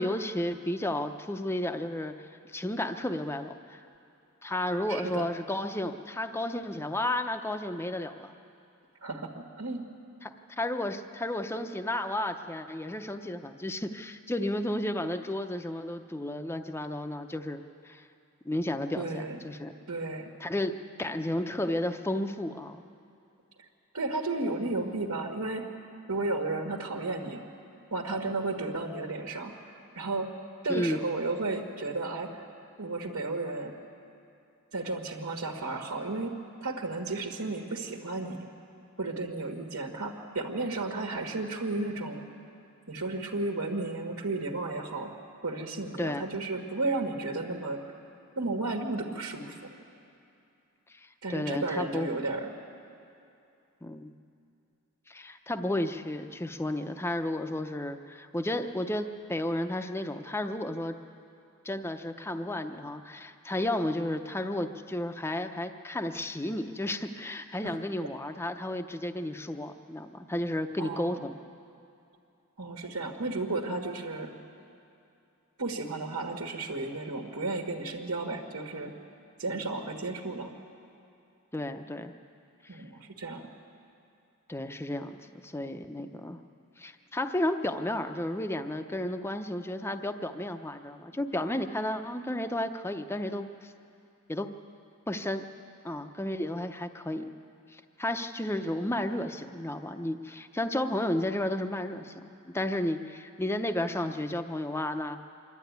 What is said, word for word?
尤其比较突出的一点就是情感特别的外露。他如果说是高兴，他高兴起来，哇，那高兴没得了了。他他如果是他如果生气，那哇天，也是生气的很，就是就你们同学把那桌子什么都堵了乱七八糟呢，就是明显的表现，就是对他这个感情特别的丰富啊。对，他就是有利有弊吧，因为如果有的人他讨厌你，哇，他真的会怼到你的脸上，然后这个时候我又会觉得，哎，如果是北欧人，在这种情况下反而好，因为他可能即使心里不喜欢你，或者对你有意见，他表面上他还是出于一种，你说是出于文明、出于礼貌也好，或者是性格，他就是不会让你觉得那么那么外露的不舒服。但是这边人就有点，嗯，他不会去去说你的。他如果说是，我觉得我觉得北欧人他是那种，他如果说真的是看不惯你哈，他要么就是他如果就是还还看得起你，就是还想跟你玩，他他会直接跟你说，你知道吗？他就是跟你沟通。哦，是这样。那如果他就是不喜欢的话，他就是属于那种不愿意跟你深交呗，就是减少和接触了。对对。嗯，是这样。对，是这样子。所以那个他非常表面，就是瑞典的跟人的关系，我觉得他比较表面化，你知道吗？就是表面你看他啊，跟谁都还可以，跟谁都也都不深啊，跟谁也都还还可以。他就是这种慢热型，你知道吧？你像交朋友，你在这边都是慢热型，但是你你在那边上学交朋友啊，那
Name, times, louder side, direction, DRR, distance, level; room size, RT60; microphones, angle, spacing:
voice 1, 0.0-3.8 4.4-8.3 10.2-10.3 10.6-18.0 18.4-19.7 20.4-22.8 30.7-31.0 46.0-46.3 50.9-52.1 53.8-54.1 55.1-60.9 61.6-71.3 81.5-82.1 82.6-82.8 84.5-86.4 86.8-93.7 94.3-94.5 95.1-95.4 95.8-97.3 97.7-102.1 102.4-105.2, left 1 dB, 10° left, 7 dB, 0.7 m, -32 dB
voice 2, 4.9-5.3 9.0-9.9 18.9-19.4 19.9-20.3 23.9-25.7 26.1-27.4 27.9-29.5 29.9-30.3 30.6-32.4 32.8-33.7 34.7-36.3 36.6-38.4 39.0-42.2 42.9-45.1 45.4-47.8 48.4-49.6 51.2-52.5 70.8-71.2 72.6-74.3 75.6-78.9 79.4-80.5 82.7-83.5, right 2 dB, 80° right, 0 dB, 1.7 m, -33 dB
25.5 x 12.0 x 9.3 m, 2.7 s
head